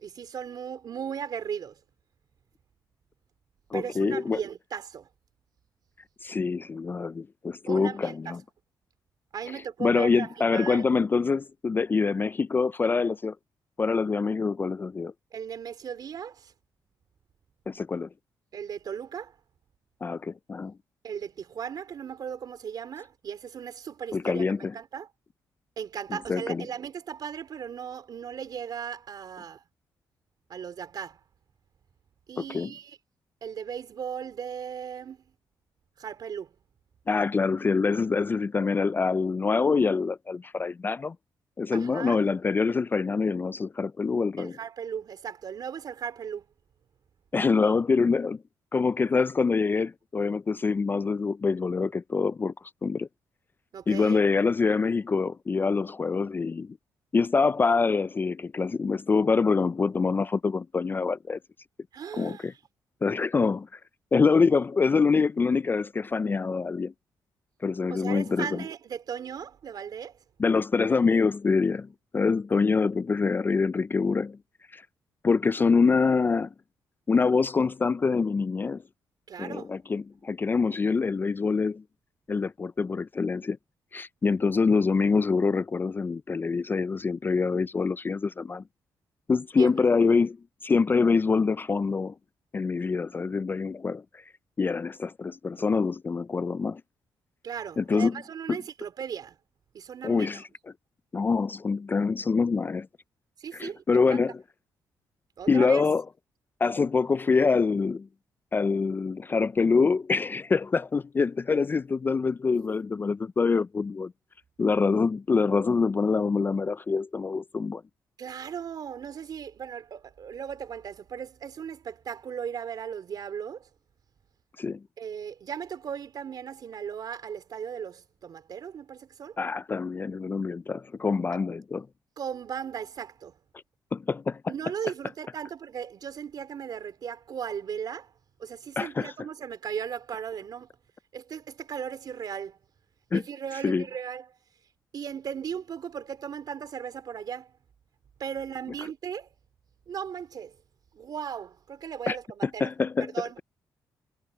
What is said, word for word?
Y sí son muy, muy aguerridos. Pero okay, es un ambientazo. Bueno. Sí, sí, no, estuvo cañón. Ahí me tocó. Bueno, y a ver, cuéntame entonces, de, y de México, fuera de la ciudad, fuera de la Ciudad de México, ¿cuáles han sido? El Nemesio Díaz. ¿Ese cuál es? El de Toluca. Ah, ok. Ajá. El de Tijuana, que no me acuerdo cómo se llama, y esa es una súper historia que me encanta. Encanta. O sea, el, el ambiente está padre, pero no, no le llega a, a los de acá. Y okay. El de béisbol de Harpelú. Ah, claro, sí, el, ese, ese sí también, al, al nuevo y al, al Frainano. ¿Es el nuevo? No, el anterior es el Frainano y el nuevo es el Harpelú o el rey. El Harpelú, exacto. El nuevo es el Harpelú. El nuevo tiene una... Como que, ¿sabes? Cuando llegué, obviamente soy más beisbolero que todo por costumbre. Okay. Y cuando llegué a la Ciudad de México, iba a los juegos y, y estaba padre, así de que clase, estuvo padre porque me pude tomar una foto con Toño de Valdés, así que como que, ¿sabes? Como, es la única, es la única, la única vez que he faneado a alguien. Pero se me hace muy interesante. ¿Eres fan de, de Toño de Valdés? De los tres amigos, te diría. ¿Sabes? Toño, de Pepe Segarra y de Enrique Burak. Porque son una, una voz constante de mi niñez. Claro. Eh, aquí, aquí en Hermosillo el, el béisbol es el deporte por excelencia. Y entonces los domingos seguro recuerdas en Televisa y eso siempre había béisbol los fines de semana. Entonces siempre hay, siempre hay béisbol de fondo en mi vida, ¿sabes? Siempre hay un juego. Y eran estas tres personas los que me acuerdo más. Claro, entonces, además son una enciclopedia. Y son amigos. Uy, no, son, son los maestros. Sí, sí. Pero bueno, y luego vez? hace poco fui al... al Harpelú, el ambiente ahora sí es totalmente diferente, parece estadio de fútbol. Las razas, las razas se ponen la, la mera fiesta, me gusta un buen. Claro, no sé si, bueno, luego te cuento eso, pero es, es un espectáculo ir a ver a los Diablos. Sí. Eh, ya me tocó ir también a Sinaloa al estadio de los Tomateros, me parece que son. Ah, también, es un ambientazo, con banda y todo. Con banda, exacto. No lo disfruté tanto porque yo sentía que me derretía cual vela. O sea, sí sentía como se me cayó la cara de no, este, este calor es irreal, es irreal, sí. es irreal. Y entendí un poco por qué toman tanta cerveza por allá. Pero el ambiente, no manches, wow, creo que le voy a los Tomateros, perdón.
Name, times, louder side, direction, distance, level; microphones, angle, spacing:
voice 1, 0.0-1.8 3.7-5.1 7.7-8.4 9.3-10.8 15.3-16.5 18.5-19.4 21.0-24.4 24.7-25.1 25.8-29.6 30.5-31.2 32.3-33.0 33.4-35.2 36.0-36.5 41.7-42.2 44.4-46.5 47.6-47.7 53.7-54.2 61.9-62.5 67.9-70.2 79.3-79.7 89.6-89.7 97.4-99.4 99.7-100.4 103.4-104.2 105.4-105.8 118.2-123.7 125.0-129.4 132.2-133.3 134.5-138.1 138.4-140.7 141.1-142.6 143.1-144.3 144.9-147.5 148.2-149.3 149.9-150.6 150.9-152.7 153.1-153.4, right 8 dB, 60° right, 4.0 m, -37 dB
voice 2, 3.7-4.4 6.2-8.4 9.5-13.4 13.8-15.1 17.7-18.1 20.0-20.7 24.1-24.7 26.3-26.7 32.4-32.7 37.1-41.2 41.6-44.6 47.3-48.4 48.7-52.5 52.8-53.1 53.9-56.8 57.1-61.4 62.1-62.5 63.0-63.8 64.1-66.9 67.6-68.6 70.4-74.4 74.7-74.8 75.2-76.5 77.1-78.8 79.4-81.8 82.3-83.6 83.9-88.6 89.3-90.4 90.6-92.1 92.5-94.2 94.6-96.8 97.8-98.2 98.5-98.6 100.0-100.4 101.1-102.9 103.5-104.4 105.5-106.1 106.6-108.1 108.5-114.1 114.6-117.8 124.6-124.8 129.4-131.9 133.9-134.4 138.8-139.1 143.1-143.2 143.6-143.8 152.1-152.2 152.4-153.1, left 4 dB, 25° left, 0.3 m, -25 dB
cardioid pair, 115°, 8 cm